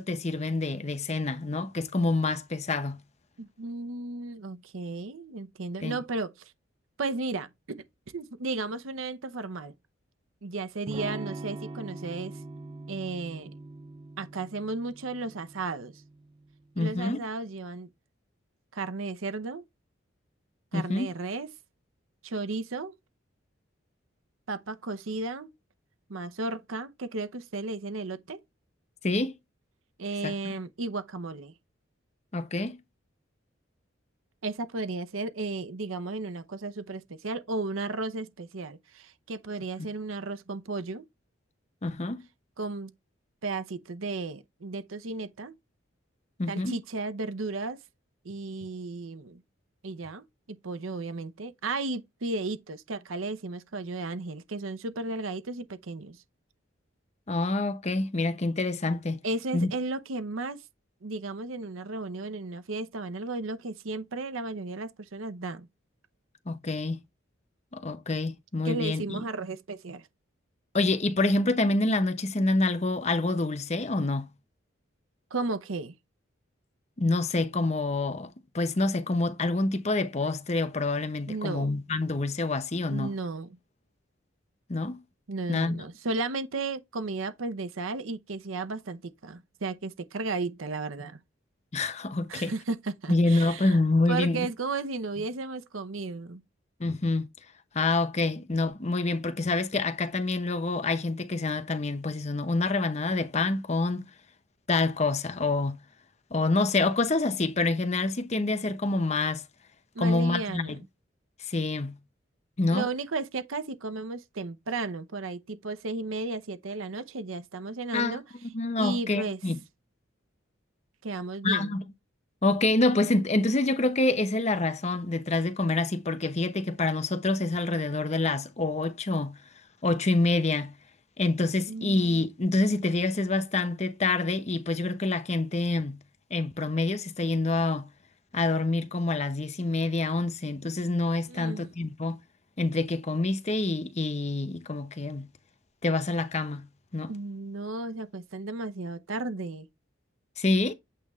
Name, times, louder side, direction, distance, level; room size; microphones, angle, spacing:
voice 1, 0.0-3.0 5.8-6.0 16.8-17.2 20.7-21.1 29.0-29.4 30.2-30.6 32.3-32.8 41.8-42.2 46.4-46.8 57.3-59.2 59.5-59.7 66.5-67.0 67.7-69.2 70.7-74.3 77.0-83.1 84.7-85.0 85.5-85.8 91.7-92.5 93.1-94.5 96.8-97.3 97.7-104.1 104.7-105.8 106.3-109.4 110.0-110.8 111.4-112.0 112.6-112.8 117.9-118.2 118.5-119.6 121.4-121.8 122.4-129.4 129.8-130.7 131.2-136.0 136.3-137.9 138.3-142.2 142.6-145.3 145.8-146.7 146.9-147.1 150.4-150.7, left 2 dB, 35° left, 0.8 m, -27 dB
voice 2, 3.4-6.3 7.0-7.8 8.1-9.7 10.4-12.3 12.9-13.5 14.2-16.0 16.8-17.9 18.7-19.6 20.7-21.5 22.2-22.9 24.5-25.5 26.1-28.4 30.0-31.5 34.4-41.1 42.6-42.9 43.4-45.5 46.5-47.8 48.2-49.4 49.8-56.2 59.2-60.6 61.0-65.7 68.6-70.1 75.3-75.9 81.3-81.7 82.9-83.5 85.3-91.2 92.3-93.8 94.1-96.4 109.9-110.7 112.7-118.2 118.8-119.4 121.0-121.7 131.7-132.0 141.3-141.7 147.1-149.7, right 3 dB, 90° right, 0.8 m, -34 dB
Electric guitar / Strum, 10.9-16.6, right 2 dB, 25° right, 0.4 m, -42 dB
8.5 x 3.5 x 3.1 m
head